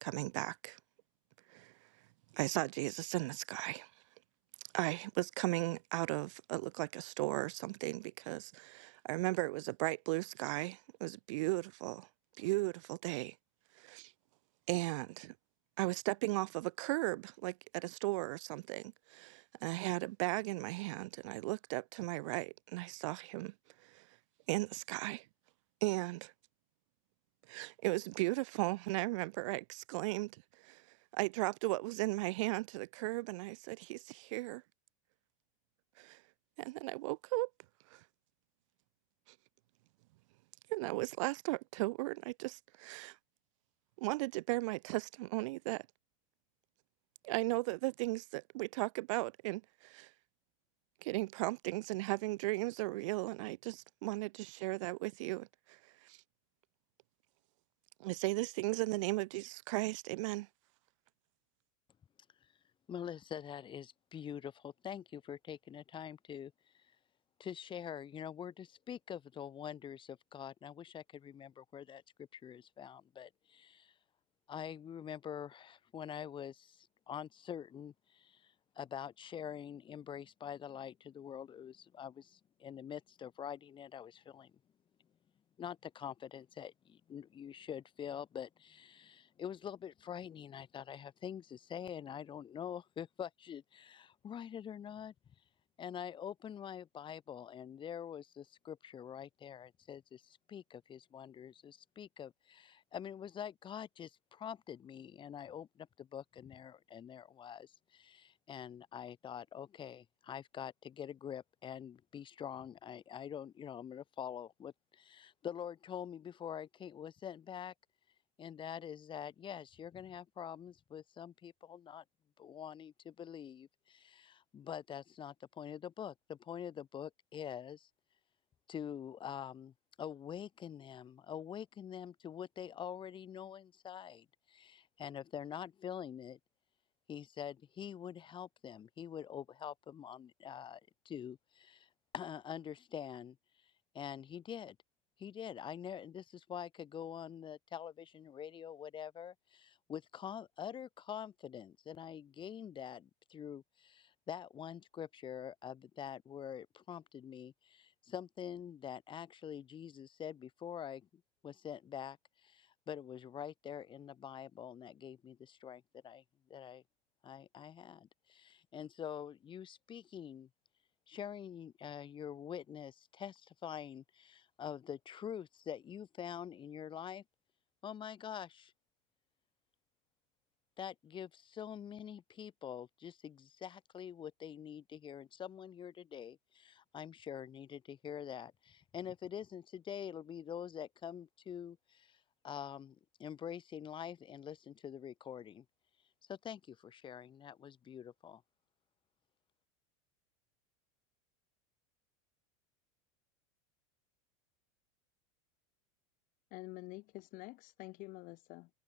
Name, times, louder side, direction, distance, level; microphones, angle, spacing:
voice 1, 0.0-0.8 1.5-1.7 2.3-3.9 4.7-12.1 12.4-13.3 13.8-14.1 14.7-15.3 15.8-23.5 23.8-24.1 24.5-25.2 25.8-26.3 27.5-30.4 30.6-30.8 31.1-34.6 36.0-36.2 36.6-37.5 37.9-38.0 40.7-43.2 44.0-45.8 47.2-50.1 51.0-56.2 58.0-60.5, right 21 dB, 70° right, 0.8 m, -36 dB
voice 2, 62.9-66.9 67.4-73.9 74.5-84.5 85.6-95.1 95.8-117.7 118.4-122.0 122.4-127.9 128.7-136.4 137.1-140.8 141.1-143.4 143.9-144.8 145.2-162.2 162.4-166.2 166.5-166.8 167.2-170.5 171.1-177.2 177.8-178.7 180.8-195.7 196.3-198.4, left 9 dB, 30° left, 2.1 m, -46 dB
voice 3, 206.5-208.7, left 22 dB, 55° left, 3.1 m, -48 dB
supercardioid pair, 110°, 17 cm